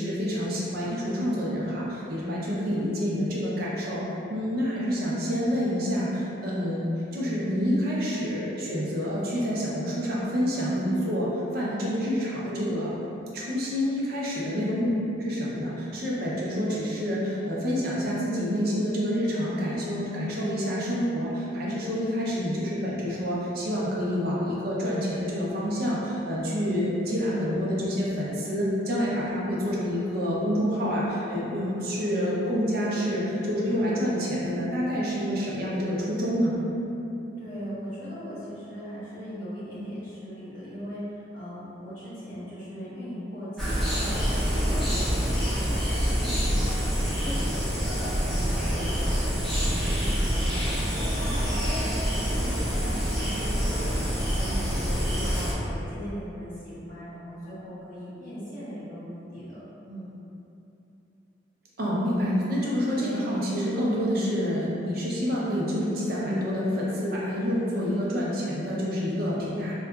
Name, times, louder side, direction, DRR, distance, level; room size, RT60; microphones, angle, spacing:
voice 1, 0.0-4.0 4.3-12.9 13.3-14.9 15.2-36.6 61.8-69.7, equal, 55° right, -6 dB, 0.6 m, -28 dB
voice 2, 37.4-60.2, equal, 50° left, -11 dB, 1.2 m, -39 dB
sound 1, 43.6-55.5, equal, ahead, 0.7 m, -26 dB
3.7 x 2.2 x 2.3 m, 2.9 s
head